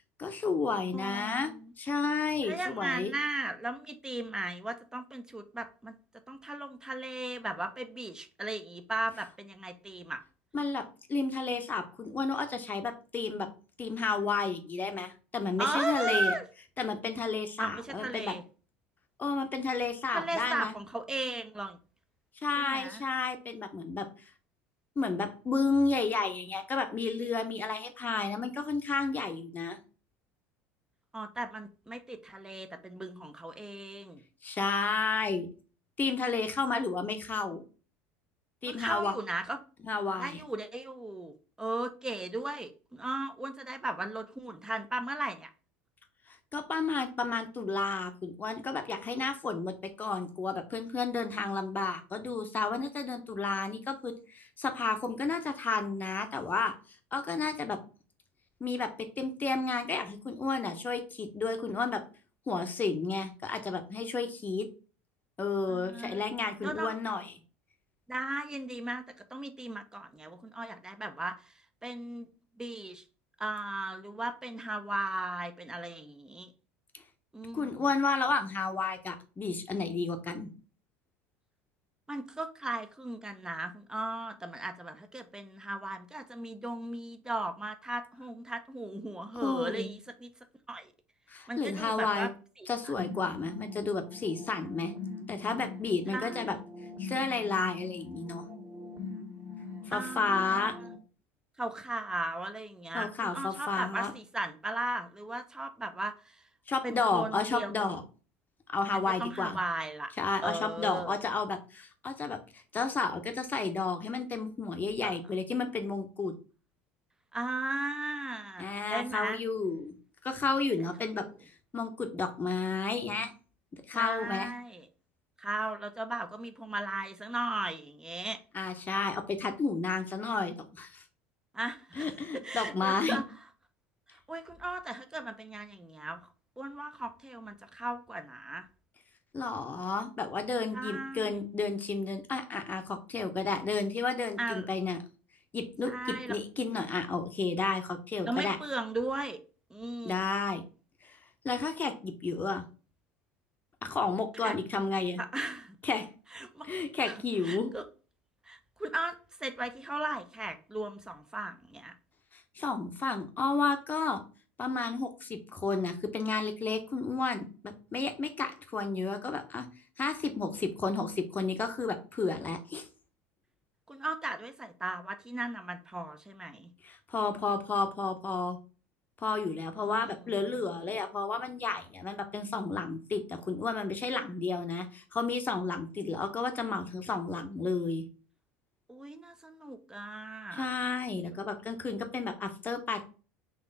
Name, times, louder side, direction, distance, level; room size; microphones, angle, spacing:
voice 1, 0.2-3.1 10.5-13.5 13.8-16.3 16.8-18.4 19.2-20.7 22.4-24.1 25.0-29.8 34.4-35.5 36.0-37.6 38.6-39.1 39.8-40.4 46.5-56.8 57.1-57.8 58.6-62.0 62.5-64.7 65.4-67.3 77.5-80.5 89.4-89.9 91.3-92.3 92.7-94.9 95.3-96.6 97.0-98.5 99.9-100.7 102.9-104.1 106.7-108.0 108.7-109.6 110.2-116.4 118.6-120.0 120.2-121.3 121.7-123.3 123.7-124.5 128.5-131.0 131.9-133.2 139.3-145.0 145.5-148.6 150.0-150.6 151.0-151.2 151.4-152.6 153.8-155.2 155.8-156.1 156.6-157.7 162.3-164.2 164.6-169.7 170.0-172.9 176.8-178.6 179.2-188.0 190.5-193.1, left 4 dB, 25° left, 0.9 m, -32 dB
voice 2, 0.9-1.7 2.4-5.9 6.3-10.2 15.6-16.4 17.6-18.4 20.1-21.8 22.6-23.0 31.1-34.2 36.7-36.8 38.7-39.6 40.1-45.5 65.7-66.2 66.6-67.0 68.1-69.0 69.3-71.5 71.8-72.3 72.6-73.0 73.4-76.5 77.3-77.8 82.1-90.3 90.7-90.9 91.5-92.3 92.6-92.9 96.1-96.6 99.9-100.9 101.6-106.4 106.8-108.0 108.9-110.1 110.4-111.2 115.0-115.1 117.3-119.4 120.8-121.3 123.9-124.9 125.4-128.4 131.5-133.2 134.1-136.2 136.6-138.7 140.7-141.3 144.4-144.7 145.8-146.4 148.2-149.4 149.7-150.3 154.3-154.6 155.3-155.8 156.3-156.7 157.0-157.8 158.4-161.9 173.9-176.7 179.8-180.2 180.7-181.0 188.9-190.7, right 2 dB, 10° right, 0.7 m, -37 dB
sound 1, 93.0-101.0, left 4 dB, 40° right, 1.8 m, -43 dB
4.0 x 2.9 x 4.0 m
hypercardioid pair, 90°, 7 cm